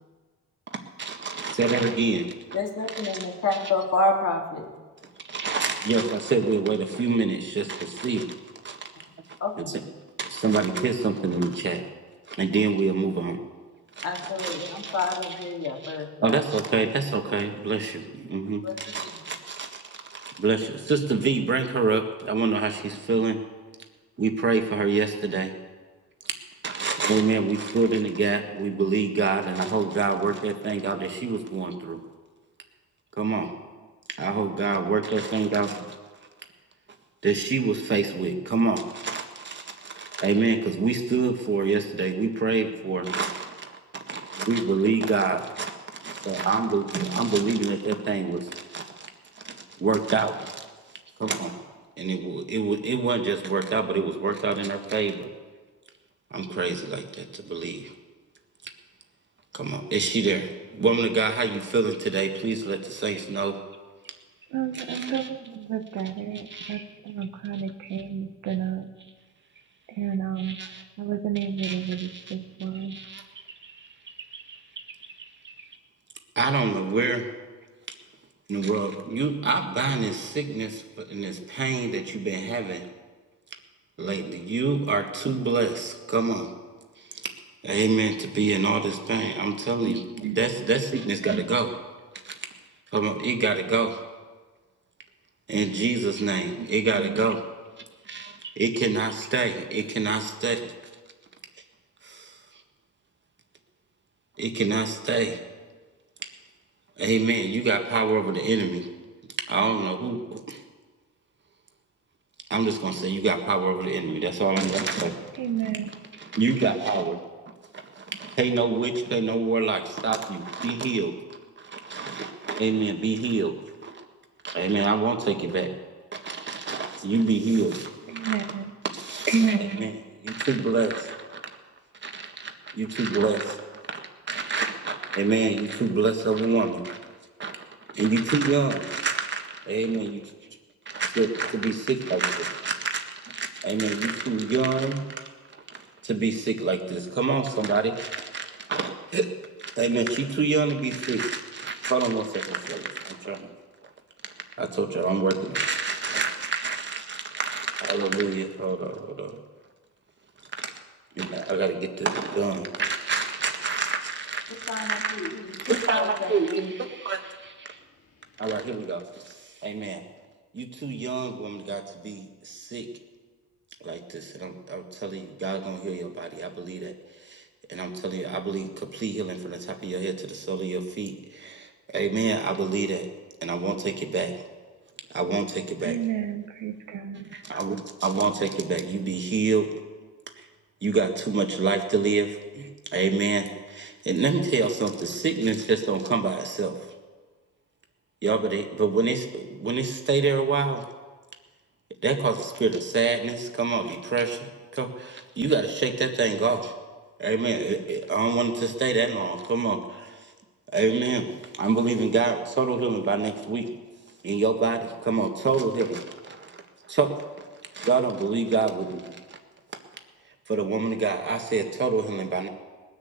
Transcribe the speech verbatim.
Say that again. There's nothing in the capital for our profit. Yes, I said we'll wait a few minutes just to see. Okay. Say, somebody put something in the chat, and then we'll move on. Absolutely. I'm sorry I didn't hear you first. Oh, that's okay. That's okay. Bless you. Mm-hmm. Bless you. Bless you. Sister V, bring her up. I want to know how she's feeling. We prayed for her yesterday. Amen. We stood in the gap. We believe God, and I hope God worked that thing out that she was going through. Come on. I hope God worked that thing out that she was faced with. Come on. Amen. Because we stood for her yesterday. We prayed for her. We believe God. So I'm, I'm believing that that thing was worked out. Come on. And it was, it was, it wasn't just worked out, but it was worked out in her favor. I'm crazy like that to believe. Come on. Is she there? Woman of God, how you feeling today? Please let the saints know. Um, I'm feeling a bit better, but um, chronic pain has been up. And um, I wasn't able to really sleep well. I don't know where in the world you. I bind this sickness and this pain that you've been having lately. You are too blessed. Come on, amen. To be in all this pain, I'm telling you, that's that sickness got to go. Come on, it got to go. In Jesus' name, it got to go. It cannot stay. It cannot stay. It cannot stay. Amen. You got power over the enemy. I don't know who. I'm just going to say you got power over the enemy. That's all I'm going to say. Amen. You got power. Ain't no witch, ain't no warlock stop you. Be healed. Amen. Be healed. Amen. I won't take it back. You be healed. Amen. Amen. You too blessed. You too blessed. Amen. You too blessed of a woman. And you too young. Amen. You to, to be sick like this. Amen. You too young to be sick like this. Come on, somebody. Amen. She too young to be sick. Hold on one second, please. I'm trying. I told y'all I'm working. Hallelujah. Hold on, hold on. Amen. I gotta get this done. All right, here we go. Amen. You too young, woman, got to be sick like this. And I'm, I'm telling you, God's going to heal your body. I believe that. And I'm telling you, I believe complete healing from the top of your head to the sole of your feet. Amen. I believe that. And I won't take it back. I won't take it back. Amen. Praise God. I, w- I won't take it back. You be healed. You got too much life to live. Amen. And let me tell y'all something. Sickness just don't come by itself. Y'all, but, it, but when it's when it stay there a while, that causes a spirit of sadness. Come on, depression. Come, you got to shake that thing off. Amen. It, it, I don't want it to stay that long. Come on. Amen. I'm believing God total healing by next week in your body. Come on, total healing. So, God don't believe God with me. For the woman of God, I said total healing by next week.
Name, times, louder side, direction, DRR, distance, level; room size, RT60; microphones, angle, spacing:
voice 1, 0.7-2.6 2.9-3.3 3.6-3.7 5.3-8.4 8.6-8.9 9.6-9.8 10.2-11.8 12.3-13.4 14.0-15.1 15.8-23.4 24.2-25.5 26.2-26.4 26.6-32.0 33.2-33.5 34.1-36.0 37.2-49.1 49.3-50.6 51.2-51.5 52.0-55.3 56.3-57.9 59.5-63.6 64.7-65.3 66.5-66.8 70.4-70.8 71.6-72.3 72.9-73.2 73.6-73.9 74.3-74.6 75.2-75.5 76.3-77.3 78.5-82.9 84.0-86.5 87.0-87.3 87.6-91.8 92.2-92.5 92.9-94.0 95.5-97.4 98.0-100.7 102.0-102.4 104.4-105.4 107.0-108.9 109.5-110.6 112.5-115.3 116.3-117.2 117.7-121.1 121.6-123.5 123.8-124.0 124.4-125.7 126.1-128.3 128.8-131.4 132.0-137.0 137.4-137.6 137.9-140.3 140.8-145.3 145.7-149.3 149.6-153.5 154.6-159.4 160.6-160.7 161.1-167.8 168.4-170.0 170.5-172.9 173.8-177.0 177.2-177.4 177.7-183.1 183.4-184.3 185.1-186.0 187.3-189.7 190.8-196.9 198.2-200.8 202.0-206.7 207.2-210.2 210.7-213.7 214.2-216.6 216.9-217.1 217.7-219.4 220.5-222.5, right 4 dB, 40° right, 6 dB, 1.6 m, -26 dB
voice 2, 2.5-4.6 9.4-9.7 14.0-16.4 18.6-18.8 19.0-19.2 164.7-165.5 165.9-166.3, left 3 dB, 55° left, 1 dB, 2.7 m, -28 dB
voice 3, 64.5-68.9 69.9-73.0 89.8-90.7 96.6-97.3 115.4-116.0 128.1-128.7 185.8-187.3, right 10 dB, 90° right, 8 dB, 1.1 m, -32 dB
19.5 x 6.8 x 8.2 m, 1.3 s
cardioid pair, 90°, 30 cm